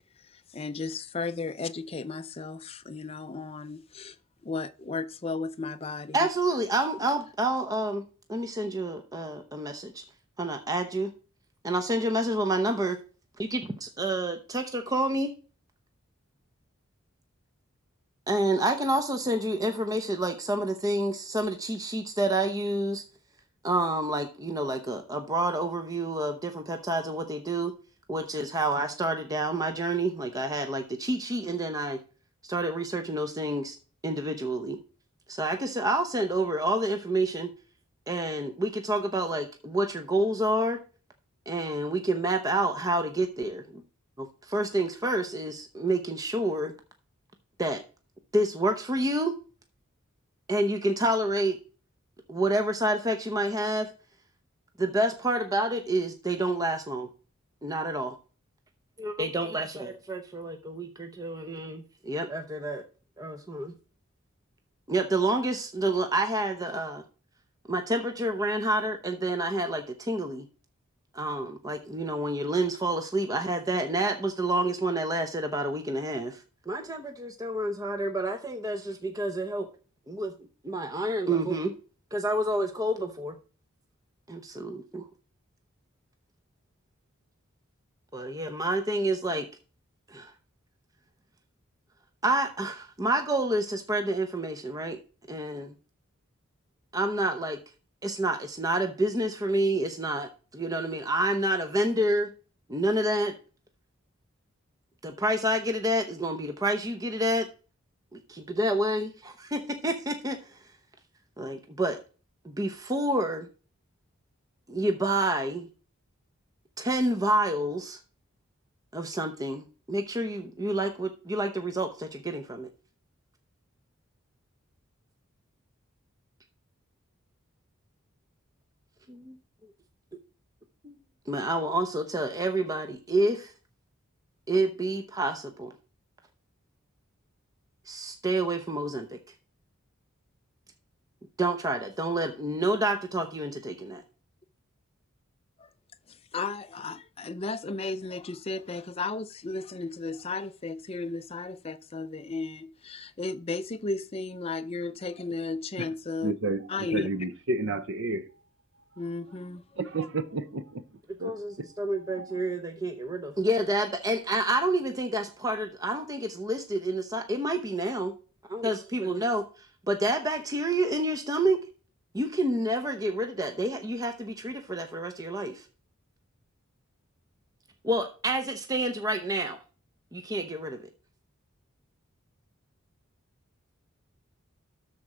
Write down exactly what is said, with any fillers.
and just further educate myself, you know, on what works well with my body. Absolutely. I'll, I'll, I'll, um, let me send you a, a message. I'm going to add you, and I'll send you a message with my number. You can uh, text or call me. And I can also send you information, like some of the things, some of the cheat sheets that I use, um, like, you know, like a, a broad overview of different peptides and what they do, which is how I started down my journey. Like I had like the cheat sheet, and then I started researching those things individually. So I can, I'll send over all the information, and we can talk about like what your goals are, and we can map out how to get there. Well, first things first is making sure that this works for you and you can tolerate whatever side effects you might have. The best part about it is they don't last long. Not at all. No, they don't last long. Side effects for like a week or two, and then yep. After that, I was fine. Yep, the longest, the I had the, uh, my temperature ran hotter, and then I had like the tingly, um, like, you know, when your limbs fall asleep, I had that, and that was the longest one that lasted about a week and a half. My temperature still runs hotter, but I think that's just because it helped with my iron level. Because mm-hmm. I was always cold before. Absolutely. Well, yeah, my thing is like, I my goal is to spread the information, right? And I'm not like, it's not, it's not a business for me. It's not, you know what I mean? I'm not a vendor, none of that. The price I get it at is going to be the price you get it at. We keep it that way. Like, but before you buy ten vials of something, make sure you, you like what you like the results that you're getting from it. But I will also tell everybody, if it be possible, stay away from Ozempic. Don't try that. Don't let no doctor talk you into taking that. I, I that's amazing that you said that, because I was listening to the side effects, hearing the side effects of it, and it basically seemed like you're taking a chance of it's like, it's like you be shitting out your ear. Mm-hmm. Because it's stomach bacteria they can't get rid of. Yeah, that, and I don't even think that's part of, I don't think it's listed in the side. It might be now, because people know, but that bacteria in your stomach, you can never get rid of that. They ha- you have to be treated for that for the rest of your life. Well, as it stands right now, you can't get rid of it.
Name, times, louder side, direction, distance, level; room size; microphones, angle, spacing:
voice 1, 0.3-4.2 4.4-6.3 145.6-145.7 146.3-156.3 156.7-157.1 159.0-159.6, left 3 dB, 25° left, 0.5 m, -34 dB
voice 2, 6.1-8.0 8.3-10.0 10.4-11.1 11.6-13.0 13.4-15.3 18.3-23.0 23.6-27.7 28.1-32.0 32.4-33.8 34.0-34.8 35.3-37.5 38.1-40.8 41.5-43.8 44.2-46.7 47.6-47.8 48.3-49.3 50.5-51.6 52.3-53.9 54.8-57.1 57.6-58.2 59.0-62.8 63.2-63.7 64.9-67.0 67.7-70.4 71.1-76.4 76.7-79.7 80.1-80.3 80.6-81.7 82.1-83.4 84.3-85.0 88.1-89.5 90.1-90.3 92.2-95.0 95.3-95.7 96.9-97.6 98.0-102.3 102.7-103.3 105.0-107.5 108.3-110.4 111.4-112.0 112.4-113.5 114.7-115.7 116.8-118.0 118.9-122.7 129.1-129.4 130.8-131.0 131.3-133.5 134.5-135.7 137.9-139.1 141.4-144.0 161.2-168.1 168.5-169.4 169.9-171.6 172.1-175.6 177.8-179.6 180.1-180.9, right 1 dB, 15° right, 0.8 m, -28 dB
voice 3, 156.2-158.3 159.8-160.8 161.2-161.4 162.1-162.4 163.1-163.2, right 2 dB, 60° right, 0.7 m, -31 dB
13.0 x 4.3 x 4.9 m
head